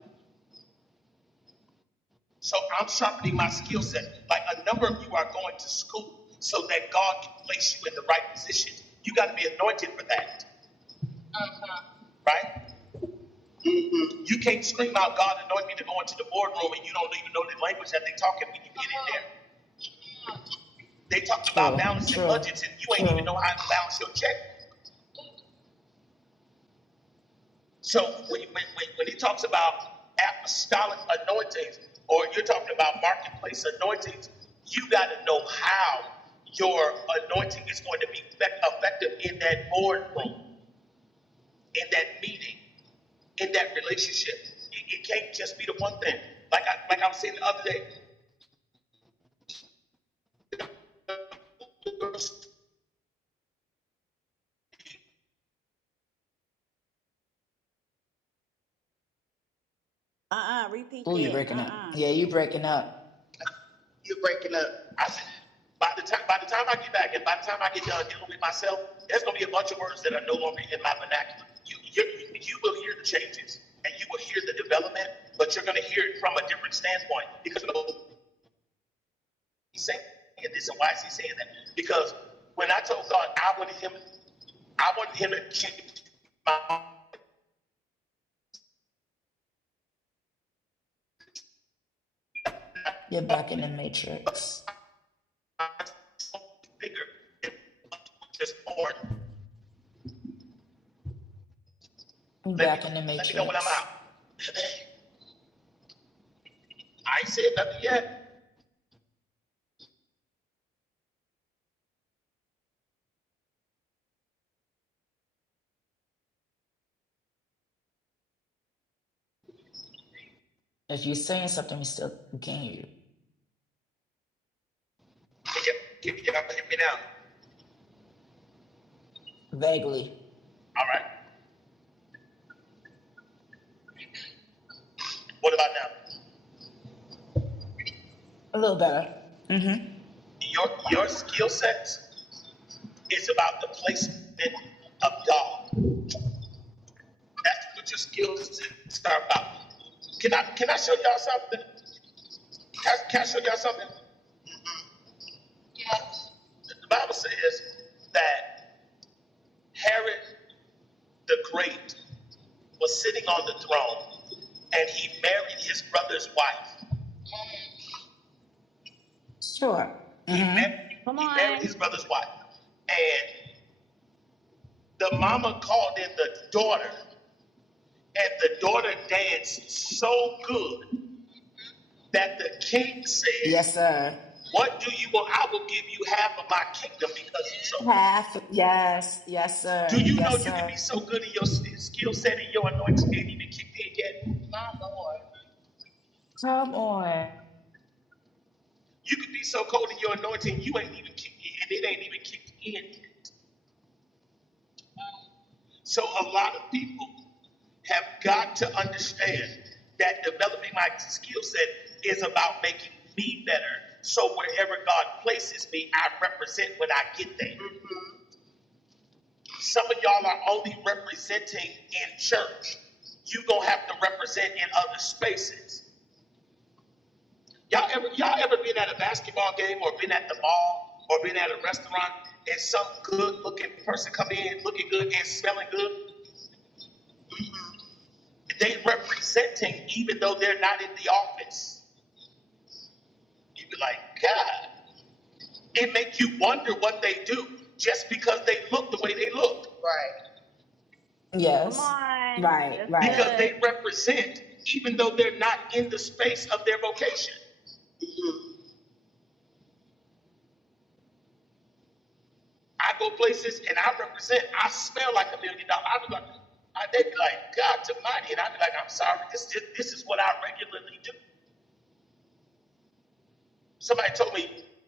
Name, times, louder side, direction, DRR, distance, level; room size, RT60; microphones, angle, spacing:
voice 1, 2.4-6.0 6.4-7.1 7.4-8.7 9.0-10.4 11.3-11.8 12.3-12.5 13.6-18.5 18.7-19.2 19.8-20.6 21.1-24.3 25.1-25.3 27.8-29.7 30.2-31.7 32.1-33.2 33.4-34.2 34.7-36.0 36.5-40.3 41.7-42.5 43.4-46.2 46.5-48.0 49.5-49.6 50.5-50.7 51.1-51.2 51.8-52.3 54.8-55.0 61.2-61.3 63.4-63.5 64.0-64.7 65.0-65.4 65.8-68.8 69.1-71.2 71.6-72.1 72.4-73.6 73.8-75.1 75.3-77.9 79.7-80.0 80.4-82.1 82.6-83.9 84.8-85.7 86.5-86.8 92.3-93.0 93.3-93.4 95.6-95.9 96.2-96.4 96.8-97.1 97.4-97.5 98.3-99.2 102.6-102.7 103.3-103.8 104.4-104.8 107.0-108.0 119.7-119.9 120.1-120.2 125.4-125.8 126.0-127.0 130.7-131.0 134.0-134.3 134.7-136.2 136.6-137.9 140.4-142.8 143.0-144.6 145.0-146.2 147.4-152.0 152.7-154.0 154.5-154.9 155.2-155.4 155.7-156.3 156.6-157.8 158.1-158.4 159.7-160.3 161.3-161.8 162.8-166.8 167.3-168.1 170.3-170.7 171.2-172.3 172.9-173.5 175.0-177.0 178.1-180.8 181.6-181.7 182.1-183.6 184.4-187.8 189.9-193.2 193.5-195.4 199.0-202.8 205.0-205.3 205.8-207.1 207.8-212.9 213.2-218.1 219.5-222.8 223.0-225.8 227.7-230.8 231.1-235.9 236.3-236.5 236.8-236.9 237.3-237.9 238.5-241.8 242.2-242.3 242.7-242.9 243.6-244.7 245.4-245.5 245.7-247.4 247.8-249.5 249.8-250.1 253.0-254.3 254.6-257.4 257.7-258.5 262.8-266.2 266.7-271.1 273.8-274.5, equal, ahead, 9 dB, 1.2 m, -28 dB
voice 2, 21.4-21.8 22.1-22.4 22.9-23.2 61.1-62.9 93.1-94.6 102.4-103.8 120.9-122.1 122.4-122.8 129.5-130.1 138.5-139.1 139.5-139.8 169.4-169.9 170.3-170.6 183.4-184.2 187.8-190.7 196.4-197.3 251.3-251.9 252.4-253.3, left 4 dB, 20° left, 14 dB, 0.8 m, -27 dB
voice 3, 60.3-62.0 171.1-171.7 251.7-252.5 252.8-253.5, right 17 dB, 90° right, 14 dB, 0.6 m, -30 dB
19.0 x 12.5 x 4.7 m, 0.94 s
cardioid pair, 110°, 17 cm